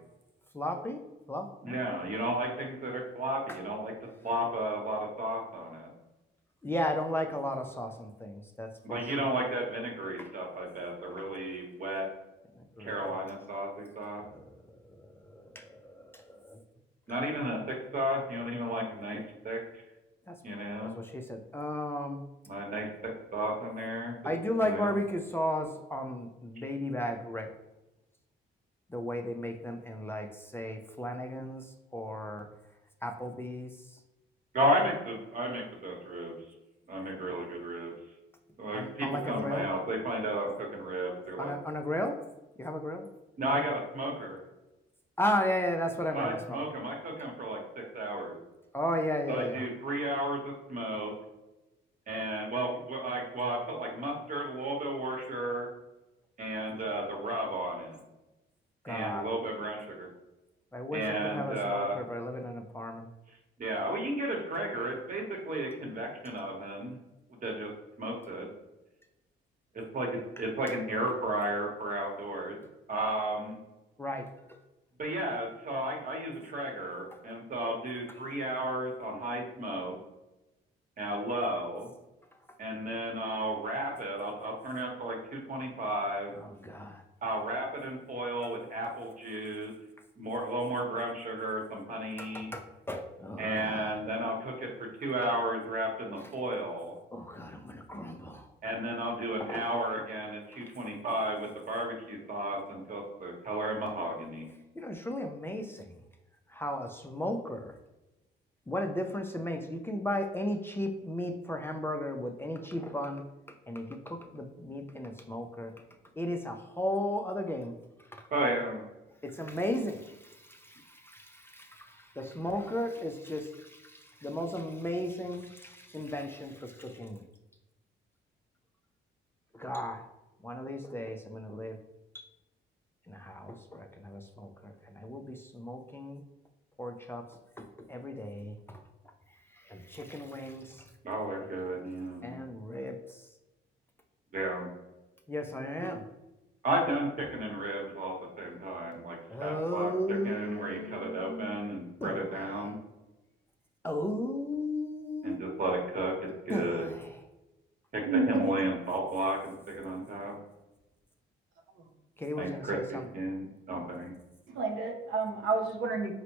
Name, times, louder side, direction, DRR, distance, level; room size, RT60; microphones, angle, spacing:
voice 1, 0.5-1.0 1.3-1.8 3.5-3.6 6.6-9.1 10.2-10.3 11.2-11.3 12.6-13.1 14.3-16.6 19.1-19.2 20.3-20.4 20.8-22.2 24.2-27.5 28.9-32.5 33.0-34.0 38.7-39.7 41.4-42.2 42.6-43.1 45.2-46.6 48.7-49.6 56.7-56.8 58.8-59.3 60.7-63.1 74.0-74.6 77.1-77.2 78.2-78.3 86.3-87.0 88.4-88.5 92.2-94.0 95.2-95.4 97.1-98.5 99.4-99.7 100.6-100.7 104.8-106.0 106.5-107.7 108.7-113.2 113.5-115.7 116.2-117.7 118.1-118.2 119.2-127.2 129.5-130.0 130.4-131.8 132.1-132.2 133.1-136.2 136.8-137.3 137.6-138.8 139.5-140.9 142.2-143.3 145.3-146.0 149.3-151.6 152.0-152.7 153.8-155.4 156.5-157.2 162.2-163.1, left 1 dB, 10° left, 3 dB, 0.3 m, -35 dB
voice 2, 1.6-3.9 4.2-5.9 8.8-12.1 12.8-14.2 17.1-19.6 20.4-21.0 22.5-22.9 23.3-24.3 24.6-24.9 34.5-36.3 36.9-37.9 38.6-41.5 43.4-44.4 46.1-47.6 47.9-48.4 49.3-51.1 52.1-55.7 56.4-58.0 58.9-60.1 60.9-62.0 63.6-67.0 67.4-67.7 68.0-68.5 69.7-72.6 72.9-73.6 75.0-80.0 81.0-81.9 82.6-86.3 87.2-89.7 90.2-92.5 93.4-96.9 98.6-104.5 118.3-118.8 141.0-142.4 144.3-144.7 146.6-152.8 155.2-156.8 157.9-160.3 162.4-164.1, right 1 dB, 45° right, 1 dB, 1.0 m, -33 dB
voice 3, 158.1-158.5 164.5-166.1, right 3 dB, 90° right, 3 dB, 0.6 m, -29 dB
4.2 x 2.1 x 2.9 m, 0.99 s
cardioid pair, 90°, 20 cm